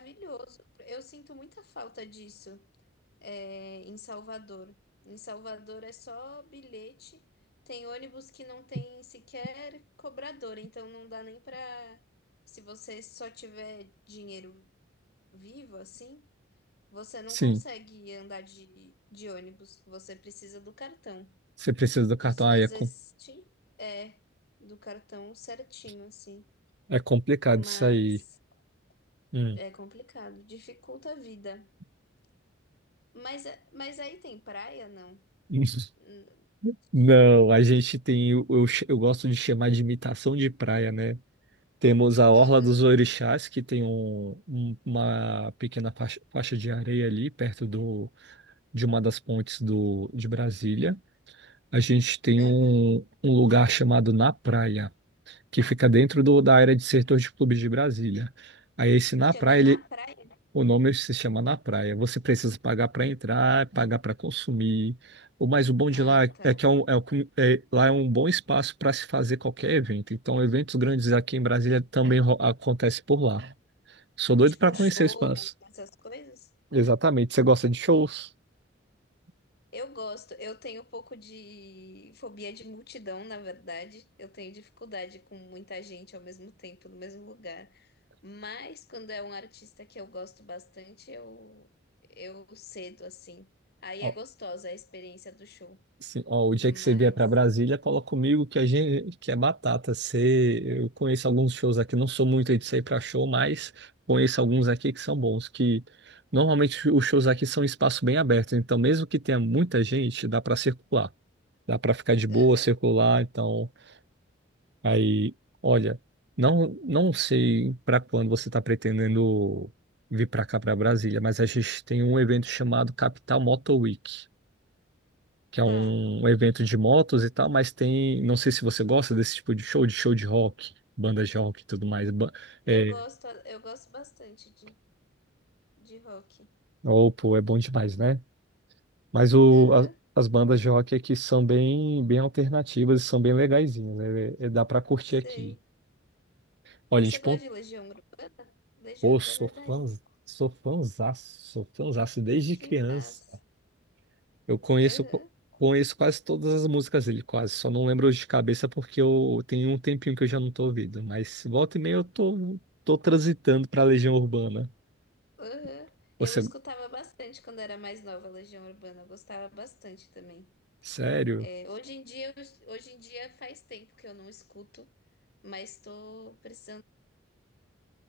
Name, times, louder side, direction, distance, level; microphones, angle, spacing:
voice 1, 0.0-2.7 3.2-4.7 5.0-7.2 7.7-12.0 12.5-14.7 15.3-16.3 16.9-21.4 22.2-22.9 23.2-23.4 23.8-24.2 24.6-26.4 27.5-28.1 29.5-31.7 33.1-35.2 36.0-36.4 42.3-42.7 52.4-52.8 59.3-60.4 65.9-66.6 74.6-76.5 79.7-87.9 88.2-91.7 92.1-93.5 93.8-95.8 96.5-97.2 112.3-112.7 125.6-126.0 132.7-134.8 135.8-136.5 139.5-139.9 145.2-145.6 147.0-150.0 152.5-153.4 154.8-155.3 165.4-170.5 171.4-174.9 175.4-176.8, left 2 dB, 55° left, 6.8 m, -43 dB
voice 2, 21.6-22.9 26.9-28.2 29.3-29.6 35.5-35.9 36.6-41.2 41.8-48.1 48.7-51.0 51.7-54.9 55.5-58.3 58.8-59.8 60.5-65.0 65.4-73.5 74.2-75.4 76.7-78.3 94.0-94.1 96.1-105.8 106.3-111.1 111.7-113.7 114.8-115.3 115.6-116.0 116.4-119.7 120.1-124.2 125.5-130.7 131.0-132.9 136.8-138.2 139.1-139.9 140.2-145.5 146.9-147.4 149.0-149.9 150.3-153.0 154.5-155.0 155.6-162.6 162.9-164.7 166.2-166.5 170.8-171.4, right 2 dB, 60° right, 1.6 m, -23 dB
head